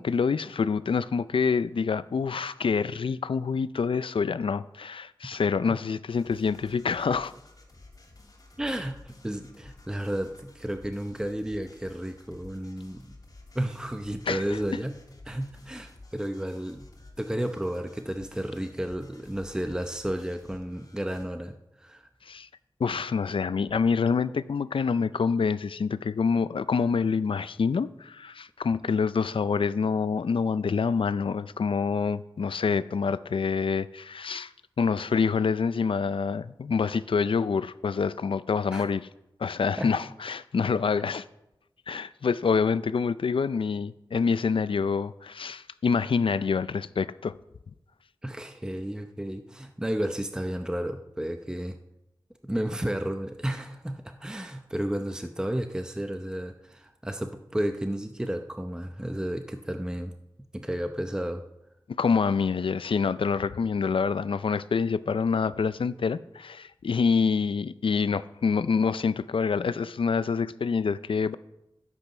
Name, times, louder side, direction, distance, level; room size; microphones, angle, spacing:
voice 1, 0.0-7.3 14.3-14.4 22.3-22.5 22.8-34.5 34.8-39.1 39.4-41.3 41.9-47.4 61.9-71.3, left 5 dB, 85° left, 0.4 m, -26 dB
sound 1, 6.1-21.3, left 2 dB, 45° left, 3.0 m, -52 dB
voice 2, 8.6-13.2 13.5-15.0 15.3-16.9 17.2-22.1 38.7-38.9 39.8-39.9 48.2-51.8 52.4-60.1 60.5-61.4, right 1 dB, 10° right, 0.7 m, -32 dB
12.5 x 8.1 x 5.5 m
wide cardioid pair, 75°, 9 cm